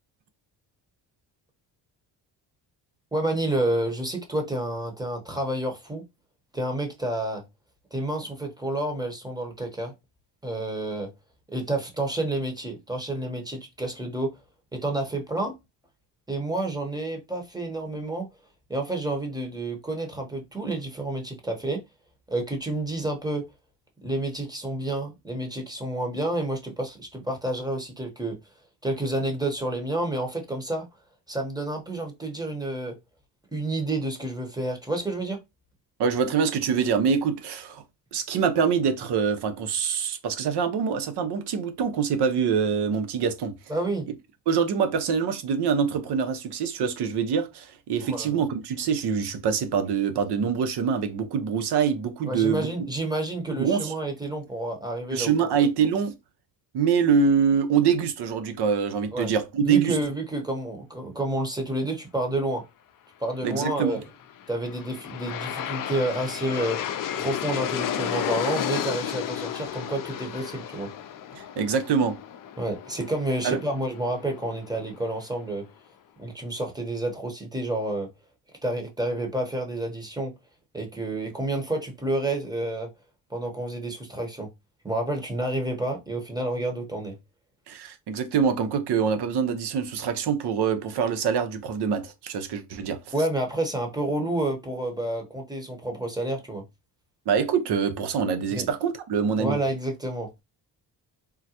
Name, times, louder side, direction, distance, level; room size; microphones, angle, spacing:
voice 1, 3.1-6.0 6.5-7.4 7.9-9.9 10.4-11.1 11.5-14.3 14.7-15.5 16.3-18.3 18.7-21.8 22.3-23.4 24.0-28.4 28.8-30.9 31.3-33.0 33.5-35.4 43.7-44.1 48.1-48.4 52.3-55.5 59.1-59.3 59.6-62.6 63.2-64.0 64.5-66.8 67.2-70.9 72.6-75.6 76.2-78.1 78.6-80.3 80.7-82.9 83.3-84.5 84.8-87.1 93.1-96.6 98.5-98.7 99.4-100.4, right 1 dB, 10° right, 1.0 m, -29 dB
voice 2, 36.0-37.8 38.1-43.5 44.5-52.7 53.6-53.9 55.1-56.1 56.7-60.0 63.4-64.0 71.4-72.2 73.4-73.6 87.7-93.0 97.3-99.6, right 6 dB, 70° right, 0.8 m, -25 dB
Aircraft, 64.2-75.3, left 9 dB, 50° left, 0.5 m, -33 dB
3.7 x 2.2 x 2.8 m
cardioid pair, 95°, 42 cm